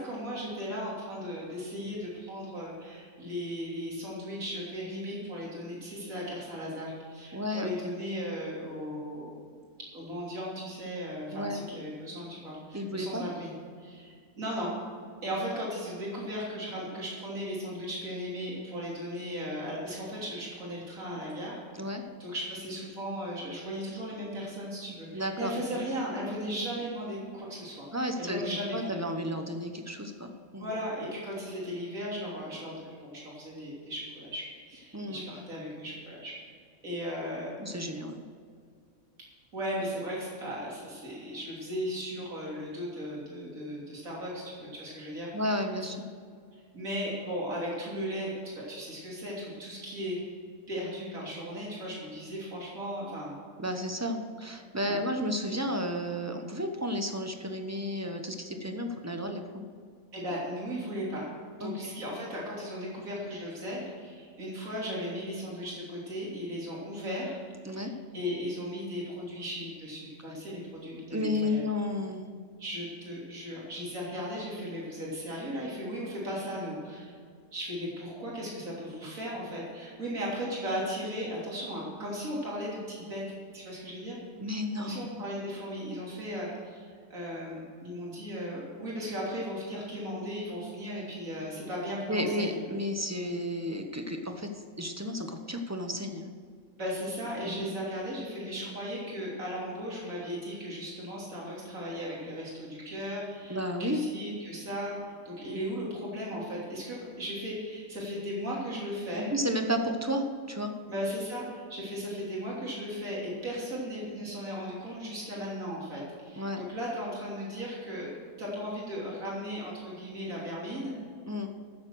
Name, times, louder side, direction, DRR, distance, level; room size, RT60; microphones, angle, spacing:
voice 1, 0.0-9.4 9.9-13.5 13.8-14.8 15.2-21.6 22.2-27.9 28.2-28.9 30.6-36.3 36.8-37.5 39.5-45.3 46.7-50.2 50.7-53.4 54.8-55.0 60.1-61.3 61.5-67.4 67.7-71.6 72.6-77.1 77.5-84.2 84.8-92.6 96.8-104.9 105.3-109.3 110.9-118.1 118.4-120.9, equal, 75° right, -5 dB, 3.7 m, -36 dB
voice 2, 7.3-7.9 11.3-11.7 12.7-13.2 21.8-22.0 25.1-25.8 27.9-28.4 28.7-30.7 34.9-35.3 37.6-38.2 45.3-46.1 53.6-59.6 61.6-61.9 67.6-67.9 71.1-72.3 84.4-85.1 92.1-94.5 94.8-96.3 97.4-97.6 103.5-104.0 109.1-110.7 116.4-116.6 121.3-121.5, left 1 dB, 15° right, 5 dB, 0.9 m, -32 dB
14.0 x 7.4 x 6.3 m, 2.2 s
omnidirectional pair, 1.5 m